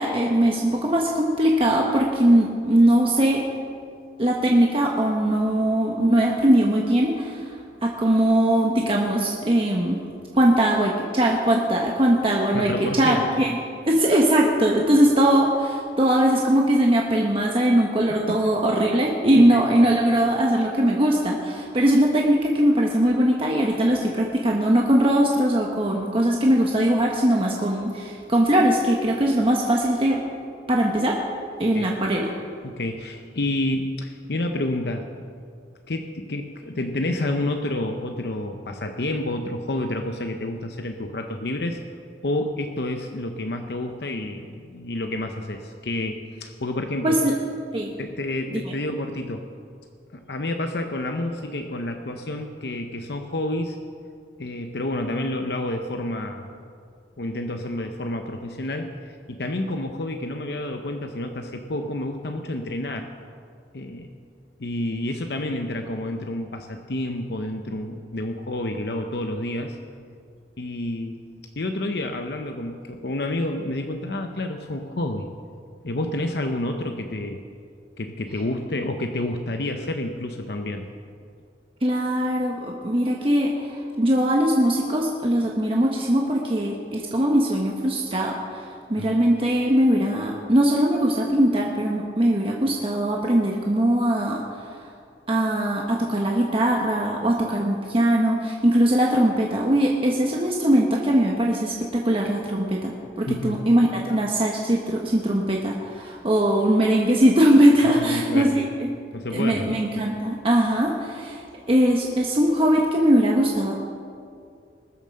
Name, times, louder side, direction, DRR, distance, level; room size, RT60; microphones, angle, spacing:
voice 1, 0.0-3.4 4.2-7.5 7.8-10.0 10.3-13.5 13.9-30.2 30.7-31.2 31.6-32.3 47.0-47.3 47.7-47.9 48.5-48.7 81.8-88.6 88.9-94.7 95.3-108.9 109.3-113.7, right 1 dB, 30° right, -1 dB, 1.1 m, -20 dB
voice 2, 12.5-13.3 18.3-18.4 19.3-19.6 31.6-31.9 32.6-35.1 35.9-41.8 42.2-47.2 48.0-49.5 50.1-53.8 54.4-56.5 57.2-63.1 63.7-64.1 64.6-69.8 70.6-71.2 71.6-75.3 75.8-77.4 78.0-80.8 89.0-89.1 103.3-103.6 107.8-108.6 109.1-109.7, left 1 dB, 65° left, 5 dB, 0.8 m, -29 dB
20.5 x 7.3 x 6.5 m, 2.3 s
head